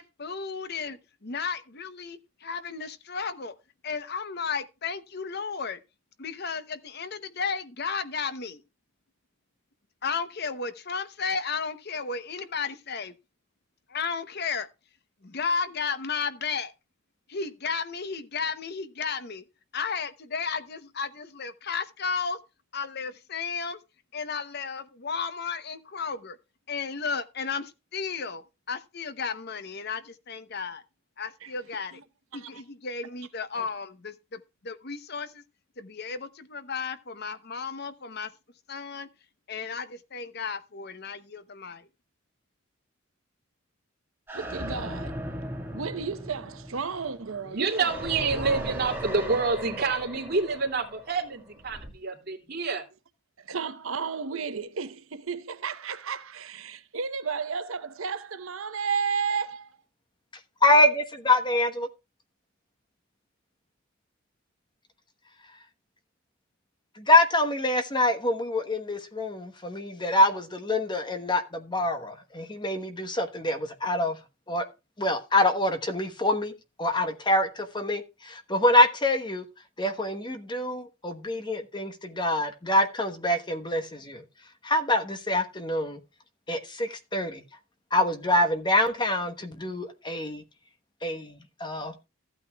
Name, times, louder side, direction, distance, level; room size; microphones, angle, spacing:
voice 1, 0.0-3.5 3.8-5.8 6.2-8.6 10.0-13.1 13.9-14.7 15.2-16.7 17.3-19.4 19.7-22.4 22.7-23.8 24.1-26.4 26.7-30.8 31.2-32.0 32.3-35.4 35.8-38.3 38.7-39.1 39.5-41.9, left 5 dB, 50° left, 0.8 m, -33 dB
Insane Laughing & Singing Ghost, 44.3-51.9, right 1 dB, 10° right, 1.7 m, -37 dB
voice 2, 44.3-45.2 45.7-47.9 48.3-48.7 53.4-59.7, right 5 dB, 75° right, 0.9 m, -33 dB
voice 3, 47.4-52.8, right 4 dB, 50° right, 2.6 m, -28 dB
voice 4, 60.6-61.9 67.0-74.2 74.5-74.6 75.0-76.5 76.8-79.4 79.8-84.2 84.6-86.0 86.5-87.4 87.9-90.4 91.0-91.9, left 1 dB, 20° left, 1.1 m, -25 dB
15.0 x 8.9 x 2.3 m
head